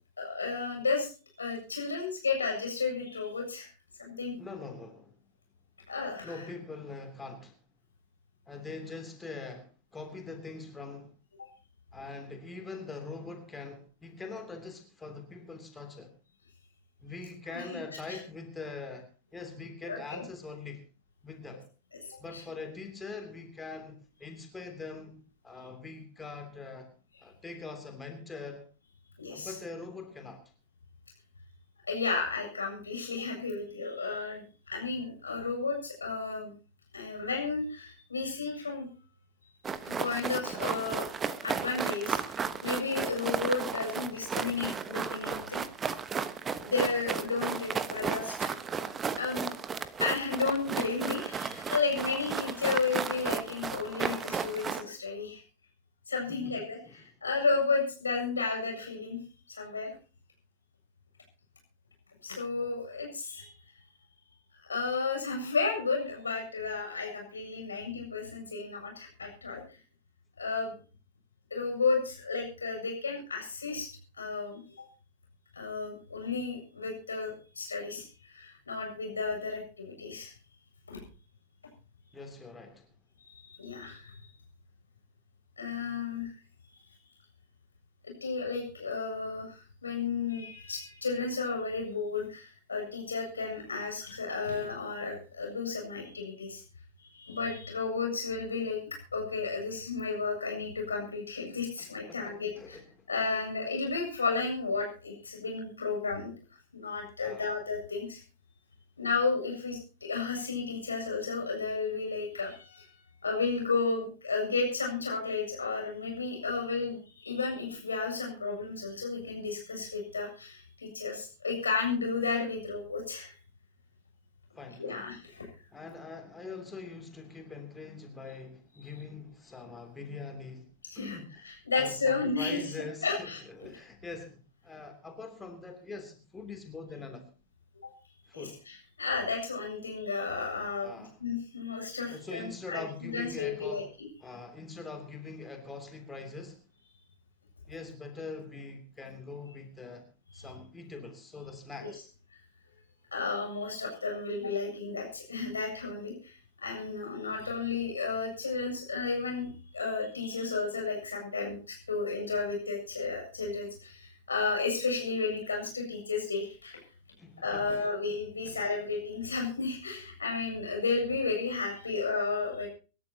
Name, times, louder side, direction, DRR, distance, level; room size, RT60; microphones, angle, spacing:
voice 1, 0.2-1.1 1.4-3.7 4.0-4.4 5.9-6.3 17.5-17.8 18.1-18.2 19.8-20.2 22.0-22.4 29.2-29.5 31.9-36.5 36.9-38.9 39.8-41.1 41.4-45.6 46.6-48.5 49.2-49.5 50.0-55.4 56.1-59.2 59.5-59.9 62.2-63.5 64.6-69.6 70.4-70.7 71.5-73.9 74.1-74.9 75.5-80.3 80.9-81.0 83.3-84.3 85.6-86.3 88.2-96.6 97.1-98.8 99.1-102.8 103.1-106.3 106.7-108.2 109.0-112.9 113.2-123.3 124.8-125.5 130.9-131.2 131.4-132.7 133.0-133.7 138.3-140.9 141.2-144.1 151.8-151.9 153.1-166.8 167.4-172.7, left 4 dB, 75° left, 2 dB, 7.4 m, -33 dB
voice 2, 4.4-5.1 6.2-7.6 8.5-11.1 11.9-16.1 17.0-20.8 21.2-21.7 22.2-26.9 27.2-28.7 29.3-30.4 56.3-56.6 56.9-57.0 82.1-82.9 101.8-103.0 107.2-107.5 124.5-125.2 125.7-130.7 130.9-131.4 131.7-137.3 138.3-138.6 140.8-141.2 142.1-143.9 144.2-146.6 147.7-150.0 150.3-152.1 167.2-167.8 168.4-168.7, left 4 dB, 15° left, 5 dB, 3.0 m, -43 dB
sound 1, 39.6-54.8, right 6 dB, 20° right, 1.2 m, -34 dB
25.5 x 13.5 x 2.9 m, 0.35 s
figure-of-eight pair, 90°, 0 cm